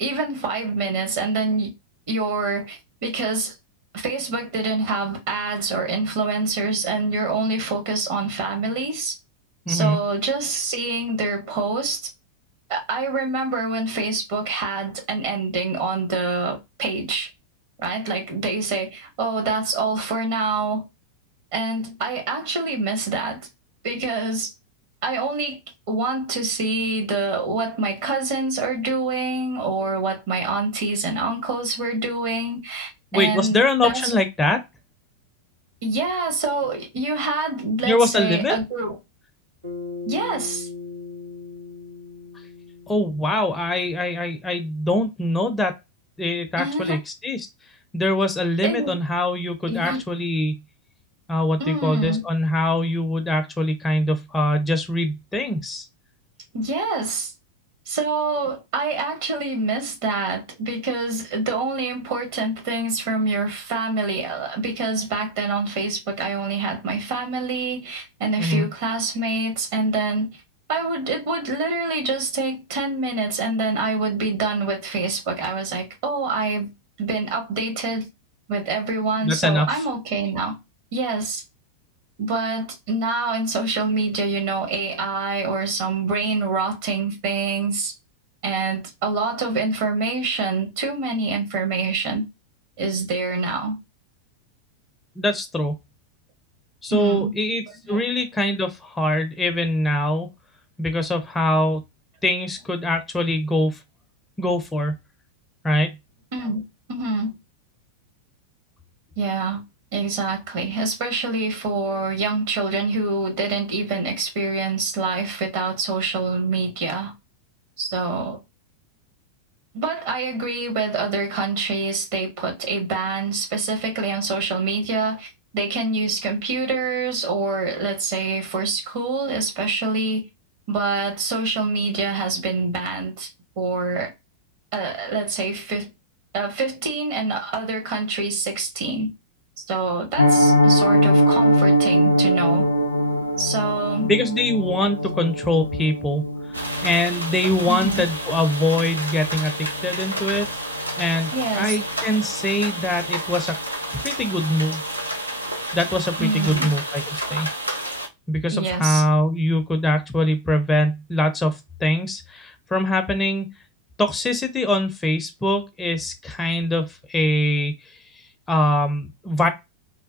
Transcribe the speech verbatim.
even five minutes, and then you're, because Facebook didn't have ads or influencers, and you're only focused on families. Mm-hmm. So just seeing their posts, I remember when Facebook had an ending on the page, right? Like they say, oh, that's all for now. And I actually miss that, because I only want to see the what my cousins are doing or what my aunties and uncles were doing. Wait, was And there an option that's, like that? yeah, so you had, There let's was a say, a limit? group. Yes. Oh wow, I I I, I don't know that it actually exists. There was a limit on And how you could y- actually uh what do you call this, mm, on how you would actually kind of uh just read things. yes. So I actually miss that, because the only important things from your family, uh, because back then on Facebook, I only had my family and a few Mm-hmm. classmates, and then I would, it would literally just take ten minutes, and then I would be done with Facebook. I was like, oh, I've been updated with everyone, That's so I'm enough. okay now. Yes. But now in social media, you know, A I or some brain rotting things and a lot of information, too many information is there now. That's true. So Mm. i- it's really kind of hard even now because of how things could actually go f- go for, right? Mm. Hmm. Yeah, exactly. Especially for young children who didn't even experience life without social media. So, but I agree with other countries. They put a ban specifically on social media. They can use computers or, let's say, for school, especially, but social media has been banned for, uh, let's say, fif- uh, fifteen, and other countries sixteen. So that's sort of comforting to know. So, Because they want to control people and they wanted to avoid getting addicted into it. And yes. I can say that it was a pretty good move. That was a pretty good move, I could say, because of Yes. how you could actually prevent lots of things from happening. Toxicity on Facebook is kind of a um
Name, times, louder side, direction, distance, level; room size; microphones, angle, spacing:
voice 1, 0.0-1.7 2.1-3.5 3.9-9.1 9.7-12.0 12.7-17.3 17.8-20.8 21.5-23.5 23.8-24.5 25.0-25.6 25.9-33.6 33.8-34.1 35.8-39.0 40.0-40.7 46.6-47.0 48.6-48.9 49.7-50.0 51.6-52.2 56.5-57.3 57.9-70.4 70.7-76.7 77.0-78.1 78.5-80.6 80.9-81.4 82.2-87.9 88.4-92.2 92.8-93.8 96.9-97.3 97.8-98.0 106.3-106.6 106.9-107.3 109.2-109.6 109.9-117.1 117.8-118.4 119.7-130.2 130.7-133.3 133.6-134.1 134.7-135.9 136.3-139.1 139.6-142.7 143.4-144.1 147.7-148.0 151.3-151.7 156.2-156.7 158.5-159.0, right 3 dB, 50° right, 1.1 m, -25 dB
voice 2, 9.7-10.0 33.1-34.6 37.8-38.6 42.9-45.7 46.2-47.5 47.9-50.6 51.3-55.9 68.4-68.7 79.2-79.7 95.2-95.7 96.8-100.3 100.8-101.8 102.2-103.8 104.4-104.9 105.6-105.9 144.0-150.5 151.0-151.3 151.6-153.5 153.9-154.8 155.7-157.5 158.3-163.5 164.0-168.0 168.5-169.5, left 1 dB, 15° left, 0.5 m, -23 dB
Bass guitar, 39.6-44.0, left 4 dB, 70° right, 1.9 m, -38 dB
Piano, 140.2-151.1 151.3-151.6 151.9-152.0 152.4-152.6 152.9-153.0, equal, 80° left, 0.3 m, -21 dB
Rain and Windchimes, 146.5-158.1, right 1 dB, 85° right, 0.5 m, -29 dB
3.2 x 2.1 x 2.5 m
figure-of-eight pair, 90°, 0 cm